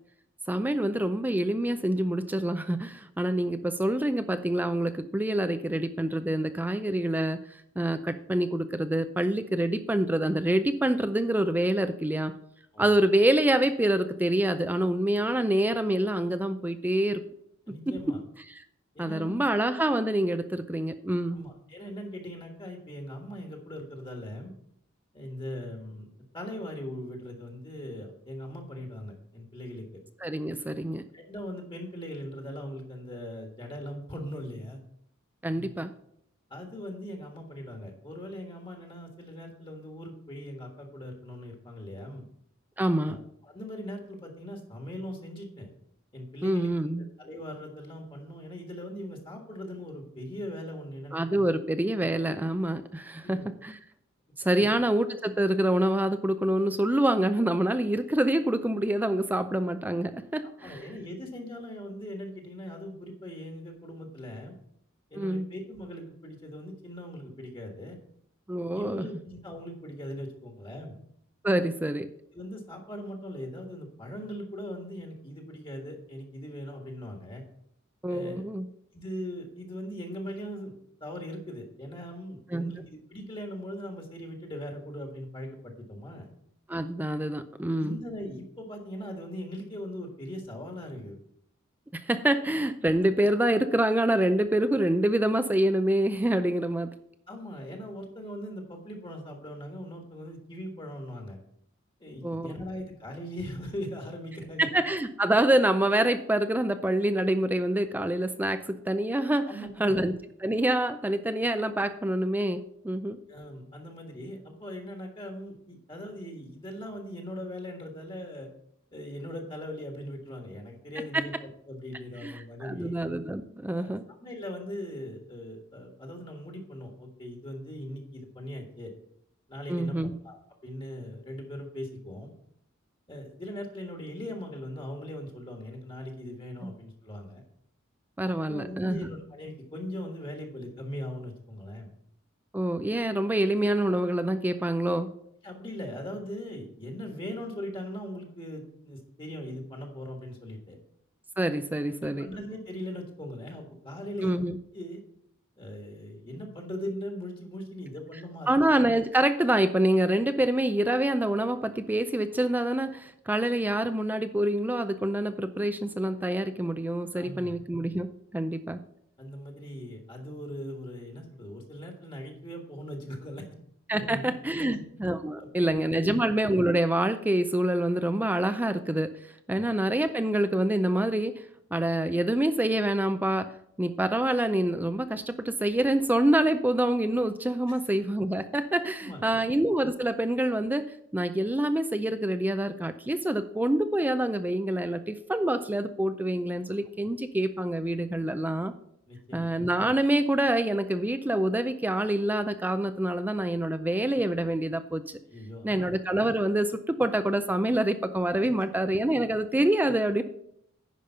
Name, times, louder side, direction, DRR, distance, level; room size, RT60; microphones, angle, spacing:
voice 1, 0.5-7.4 7.8-12.3 12.8-17.2 19.0-21.4 30.2-31.0 35.4-35.9 42.8-43.2 46.4-47.1 51.1-53.8 54.4-60.8 65.2-65.5 68.5-69.0 71.4-72.1 78.0-78.6 82.5-82.7 86.7-88.0 91.9-96.9 102.2-102.6 104.6-110.1 110.4-113.2 122.2-122.3 122.6-124.1 129.7-130.2 136.6-136.7 138.2-139.1 142.5-145.1 151.4-152.3 154.2-154.6 158.5-168.8 173.9-179.1 179.5-181.3 181.7-183.5 183.8-190.9 191.1-198.7 199.3-205.2 205.6-210.2, right 1 dB, 10° right, 9 dB, 0.4 m, -26 dB
voice 2, 17.7-18.2 18.9-19.5 21.3-24.5 25.1-26.1 26.3-30.0 31.1-34.8 35.5-35.8 36.5-42.3 43.0-45.7 46.1-46.8 47.2-51.6 53.2-53.5 54.6-54.8 60.6-64.6 65.1-68.0 68.7-71.0 72.3-77.4 78.1-78.4 78.9-80.7 81.0-86.3 87.8-91.2 97.3-101.4 102.0-104.7 109.4-110.0 113.3-118.5 118.9-123.0 123.7-128.9 129.5-130.4 130.6-132.3 133.1-137.4 138.2-141.9 145.4-150.8 152.0-154.3 154.7-155.0 155.6-158.6 167.1-167.5 169.2-173.5 173.9-174.8 175.4-176.2 179.5-179.6 187.7-187.8 189.0-189.4 199.1-199.5 205.3-205.9, left 1 dB, 25° left, 2 dB, 1.6 m, -40 dB
10.0 x 5.2 x 5.5 m, 0.72 s
head